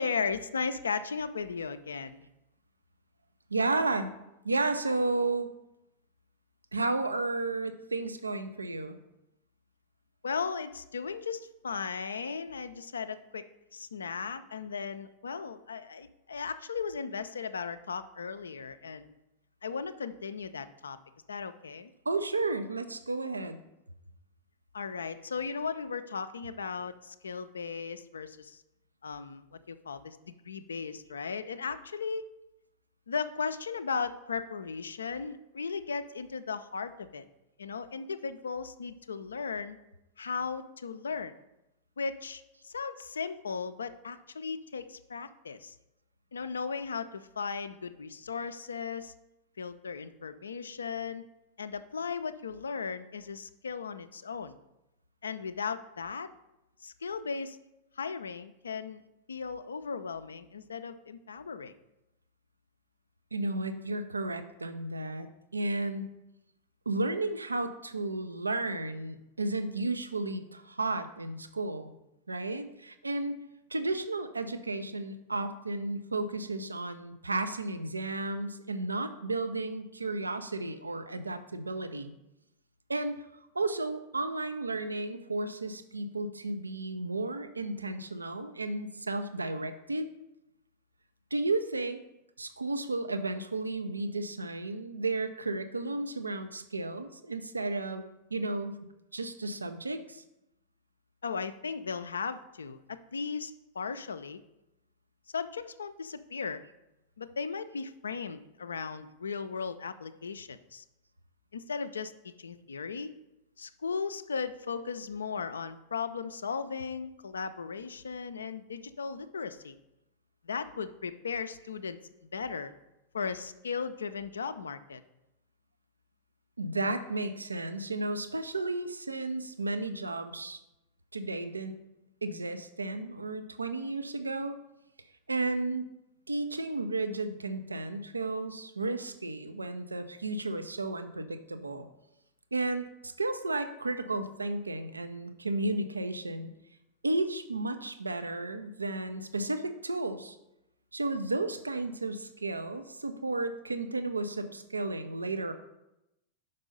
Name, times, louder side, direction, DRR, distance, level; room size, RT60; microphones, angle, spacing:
voice 1, 0.0-2.3 10.2-13.5 13.7-19.1 19.6-21.0 21.3-21.9 24.7-28.6 29.0-32.2 33.1-37.2 37.6-39.8 40.2-41.4 42.0-45.8 46.3-49.1 49.6-51.2 51.6-54.6 55.2-56.3 56.8-57.6 58.0-59.0 59.3-61.7 101.2-104.4 105.3-106.6 107.2-110.8 111.5-113.1 113.6-119.7 120.4-122.0 122.3-122.7 123.1-125.0, left 5 dB, 70° left, 11 dB, 0.4 m, -36 dB
voice 2, 3.5-4.1 4.4-5.5 6.7-9.0 22.1-23.6 63.3-66.1 66.9-71.9 72.3-73.4 73.7-82.1 82.9-83.2 83.5-90.1 91.3-92.0 92.4-98.0 98.3-100.2 126.6-130.6 131.1-131.8 132.2-134.6 135.3-135.9 136.3-141.9 142.5-146.5 147.0-150.4 150.9-155.5, right 2 dB, 80° right, 9 dB, 0.4 m, -33 dB
5.3 x 5.2 x 5.2 m, 0.89 s
figure-of-eight pair, 90°, 0 cm